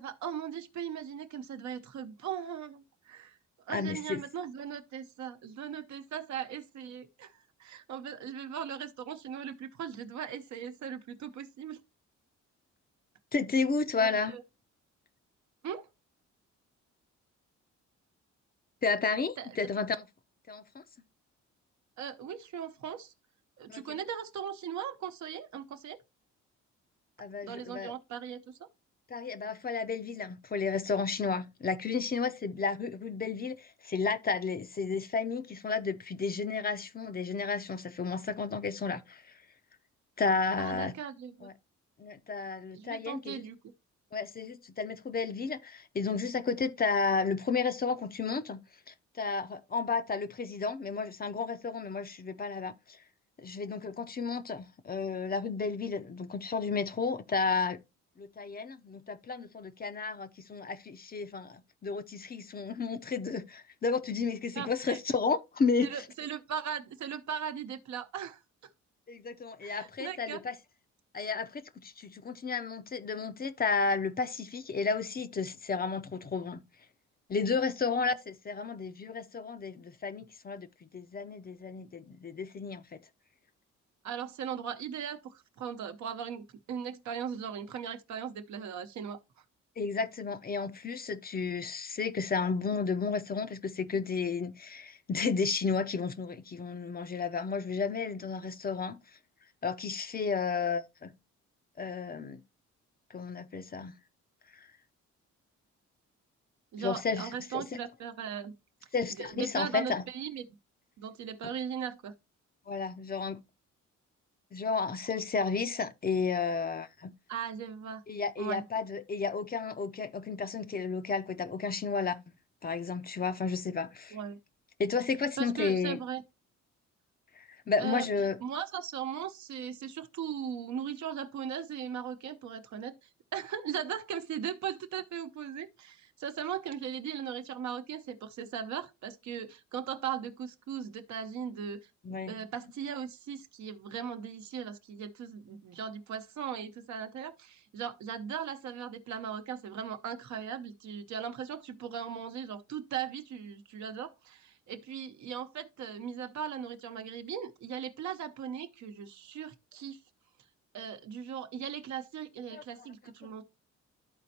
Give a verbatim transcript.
Ah, oh mon Dieu, je peux imaginer comme ça doit être bon! Oh Ah mais génial, c'est maintenant je dois noter ça. Je dois noter ça, ça à essayer. En fait, je vais voir le restaurant chinois le plus proche, je dois essayer ça le plus tôt possible. Tu es tu es où toi Mon là? Dieu. Mmh? Tu es à Paris? Tu Tu es enfin tu es en Fr tu es en France? Heu, oui, je suis en France. Heu, tu OK. connais des restaurants chinois à me conseiller à me conseiller? Ah bah Dans je les bah environs de Paris et tout ça? Paris, bah, faut aller à Belleville hein, pour les restaurants chinois. La cuisine chinoise, c'est de la rue, rue de Belleville. C'est là, t'as les- c'est des familles qui sont là depuis des générations, des générations. Ça fait au moins cinquante ans qu'elles sont là. Ah T'as, d'accord, je vois. ouais, ouais, t'as le Je vais Taïen qui est tenter juste, du coup. ouais, c'est juste, t'as le métro Belleville. Et donc, juste à côté, t'as le premier restaurant quand tu montes. T'as, en bas, t'as le président. Mais moi, c'est un grand restaurant, mais moi, je vais pas là-bas. Je vais donc, quand tu montes euh, la rue de Belleville, donc quand tu sors du métro, tu as le Taïen, donc tu as plein de sortes de canards qui sont affichés, enfin, de rôtisseries qui sont montrés de. D'abord, tu dis, mais qu'est-ce que c'est quoi ce Parfait. restaurant? C'est Mais le c'est le paradis c'est le paradis des plats. exactement. Et après, tu as le D'accord. Pac- et après tu, tu- tu continues à monter, de monter, tu as le Pacifique, et là aussi, il te- c'est vraiment trop, trop bon. Les deux restaurants là, c'est c'est vraiment des vieux restaurants des- de familles qui sont là depuis des années, des années, des, des décennies en fait. Alors c'est l'endroit idéal pour prendre pour avoir une une expérience, genre une première expérience des plats, heu, chinois. Exactement. Et en plus, tu sais que c'est un bon, de bons restaurants parce que c'est que des, des, des Chinois qui vont se nourrir, qui vont manger là-bas. Moi, je vais jamais aller dans un restaurant alors qui fait, euh, euh, comment on appelle ça? Genre Genre un self, restaurant qui self- va faire, heu, des des self-service en plats d'un fait. autre pays, mais dont il est pas originaire, quoi. Voilà, genre un, genre un self-service et euh, Ah, je vois. et il y a, et y a Ouais. pas de, et il y a aucun, aucun, aucune personne qui est locale, quoi. T'as aucun Chinois là, par exemple, tu vois. Enfin, je sais pas. Ouais. Et toi, c'est quoi sinon Parce que c'est tes, vrai. bah, moi Euh, je, moi, sincèrement, c'est c'est surtout nourriture japonaise et marocaine, pour être honnête. J'adore comme c'est deux pôles tout à fait opposés. Sincèrement, comme je l'ai dit, la nourriture marocaine, c'est pour ses saveurs. Parce que quand on parle de couscous, de tagine, de ouais. euh, pastilla aussi, ce qui est vraiment délicieux lorsqu'il y a tout, genre du poisson et tout ça à l'intérieur. Genre, j'adore la saveur des plats marocains, c'est vraiment incroyable. Tu, tu as l'impression que tu pourrais en manger, genre, toute ta vie, tu, tu adores. Et puis, et en fait, euh, mis à part la nourriture maghrébine, il y a les plats japonais que je surkiffe. Euh, du genre, il y a les classiques, les classiques que tout le monde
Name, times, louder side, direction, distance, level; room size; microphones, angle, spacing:
voice 1, 0.0-3.4 3.7-11.8 14.0-14.4 15.6-15.8 19.4-19.6 22.0-23.1 23.6-26.0 27.4-28.7 40.6-41.5 42.7-43.6 64.5-65.0 65.8-68.7 69.6-70.4 84.0-89.2 106.7-108.5 109.2-110.5 111.0-112.1 117.3-118.0 118.4-118.6 124.1-124.4 125.4-126.2 127.8-128.1 128.4-141.8 142.1-160.0 160.7-163.4, right 8 dB, 70° right, 0.9 m, -38 dB
voice 2, 3.7-4.2 13.3-14.4 18.8-20.1 20.5-20.8 23.7-24.0 27.2-27.9 29.1-39.4 40.2-40.9 41.4-41.5 42.0-43.4 44.1-48.6 48.9-53.0 53.4-57.8 58.2-65.9 69.1-70.6 71.1-76.6 77.3-80.7 80.9-83.0 89.8-99.0 99.6-101.1 101.8-102.4 103.1-103.9 106.8-107.7 108.9-110.0 112.7-113.4 114.5-117.1 118.1-122.2 122.6-124.2 124.8-126.0 127.4-128.4 142.0-142.3 162.5-162.6, left 4 dB, 30° left, 0.6 m, -32 dB
12.5 x 4.2 x 2.8 m
cardioid pair, 90°, 30 cm